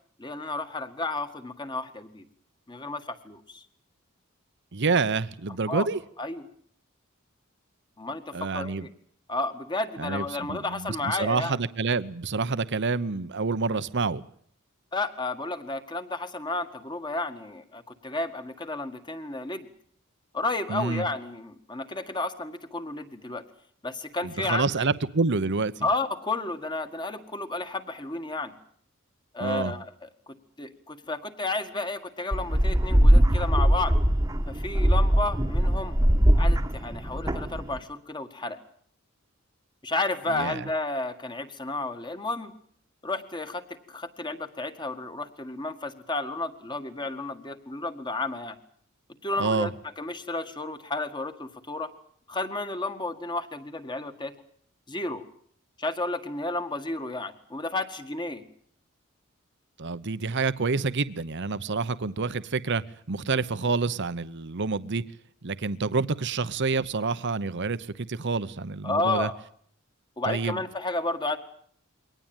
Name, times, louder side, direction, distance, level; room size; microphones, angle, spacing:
voice 1, 0.2-2.2 2.7-3.6 5.7-5.9 6.2-6.5 8.0-8.9 9.3-11.6 14.9-19.7 20.3-23.5 23.8-24.7 25.8-28.5 29.3-33.9 34.5-36.0 36.4-38.6 39.8-42.5 43.0-43.6 43.9-48.6 49.2-49.7 50.0-51.9 52.3-54.3 54.9-55.3 55.8-58.4 68.8-69.4 70.2-71.4, left 2 dB, 20° left, 1.9 m, -32 dB
voice 2, 4.7-6.0 8.3-8.9 10.0-14.2 20.7-21.1 24.2-25.9 29.4-29.7 40.3-40.6 49.4-49.7 59.8-62.8 63.1-65.0 65.4-69.3 70.3-70.6, right 4 dB, 60° right, 0.9 m, -28 dB
sound 1, 32.3-37.8, equal, 15° right, 1.3 m, -21 dB
23.0 x 18.5 x 9.1 m
head